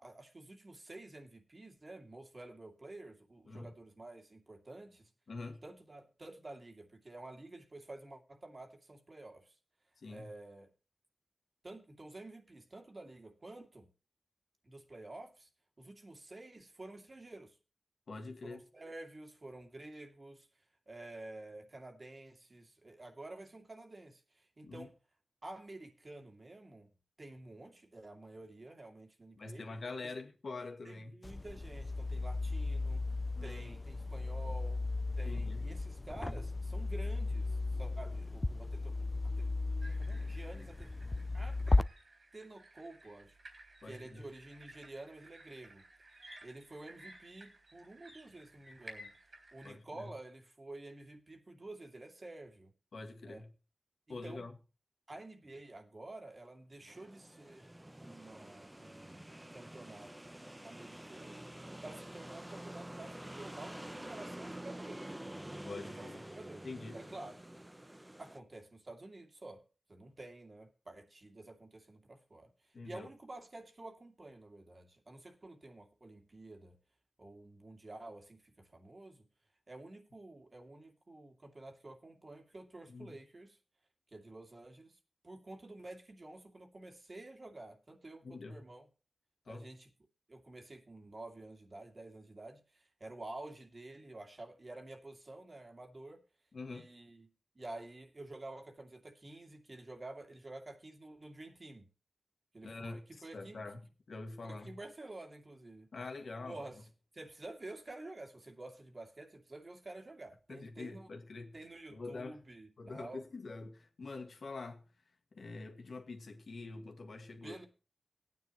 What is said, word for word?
acho que os últimos seis M V Ps, né, Most Valuable Players, os uhum. jogadores mais importantes, uhum. tanto, da, tanto da liga, porque é uma liga, depois faz uma mata-mata, que são os playoffs. Sim. É, tanto, então, os M V Ps, tanto da liga quanto dos playoffs, os últimos seis foram estrangeiros. Pode crer. Foram sérvios, foram gregos, é, canadenses. Agora vai ser um canadense. Então, uhum. americano mesmo, tem um monte, é a maioria realmente na N B A. Mas tem uma galera de fora também. Tem muita gente. Então, tem latino, uhum. tem, tem espanhol, tem... Uhum. E esses caras são grandes, sabe? O, o Ateto... Giannis Antetokounmpo, acho. Que ele é de origem nigeriana, mas ele é grego. Ele foi o M V P por uma ou duas vezes, se não me engano. O Pode Nikola, crer. ele foi M V P por duas vezes. Ele é sérvio. Pode crer. Né? Pô, então, legal. A N B A agora, ela deixou de ser uma campeonato americano para se tornar um campeonato mais regional em relação aos jogadores. Entendi. É claro, acontece nos Estados Unidos só. Você não tem, né, partidas acontecendo para fora. Uhum. E é o único basquete que eu acompanho, na verdade. A não ser que quando tem uma Olimpíada ou um Mundial, assim, que fica famoso, é o único, é o único campeonato que eu acompanho, porque eu torço pro Lakers, que é de Los Angeles, por conta do Magic Johnson, quando eu comecei a jogar. Tanto eu quanto meu irmão. A gente, eu comecei com nove anos de idade, dez anos de idade. Era o auge dele, eu achava... E era a minha posição, né, armador. Uhum. E... E aí eu jogava com a camiseta quinze, que ele jogava, ele jogava com a quinze no, no Dream Team. Que, ele é, foi, que foi aqui, tá, já ouvi falar. Foi aqui em Barcelona, inclusive. Ah, legal. Porra, você precisa ver os caras jogar. Se você gosta de basquete, você precisa ver os caras jogar. Pode tem, no, pode crer. Tem no YouTube. Vou dar, vou dar uma pesquisada. Mano, te falar. É, eu pedi uma pizza aqui, o motoboy chegou. Ele...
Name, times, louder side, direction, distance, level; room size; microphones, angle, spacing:
voice 1, 0.0-5.1 5.6-9.6 10.1-10.7 11.6-13.9 14.6-15.5 15.8-17.6 18.4-20.5 20.9-24.9 25.4-26.9 27.2-29.7 30.0-30.1 30.8-33.0 33.4-34.8 35.2-39.0 39.4-39.5 39.8-40.9 41.3-41.8 42.3-43.4 43.9-45.8 46.4-49.2 49.5-52.7 53.2-53.4 54.1-54.4 55.1-57.7 58.0-60.4 60.6-65.3 65.8-66.6 66.9-67.4 68.2-69.6 69.9-76.8 77.2-79.2 79.7-83.6 84.1-85.0 85.2-88.9 89.5-89.9 90.3-96.2 96.7-101.9 102.5-103.6 104.4-105.9 106.4-106.9 107.1-111.1 111.5-113.2 117.4-117.7, right 2 dB, 40° right, 2.4 m, -50 dB
voice 2, 5.3-5.6 10.0-10.3 18.1-18.6 24.6-24.9 29.4-31.2 33.3-33.7 35.2-35.7 36.2-36.4 43.8-44.2 49.6-50.1 52.9-53.5 54.1-54.6 65.6-66.2 66.6-67.3 72.7-73.1 82.9-83.2 88.2-88.6 89.5-89.7 96.5-96.9 102.6-103.0 103.3-104.8 105.9-106.6 110.5-111.6 111.9-112.4 112.8-114.8 115.3-117.6, left 3 dB, 80° left, 1.9 m, -45 dB
White Noise, 31.2-41.8, left 2 dB, 25° left, 0.5 m, -35 dB
sound 1, 39.8-49.7, right 1 dB, 60° right, 3.6 m, -56 dB
sound 2, 56.9-68.4, right 1 dB, 10° right, 0.8 m, -48 dB
18.0 x 9.5 x 3.0 m
wide cardioid pair, 105°, 0 cm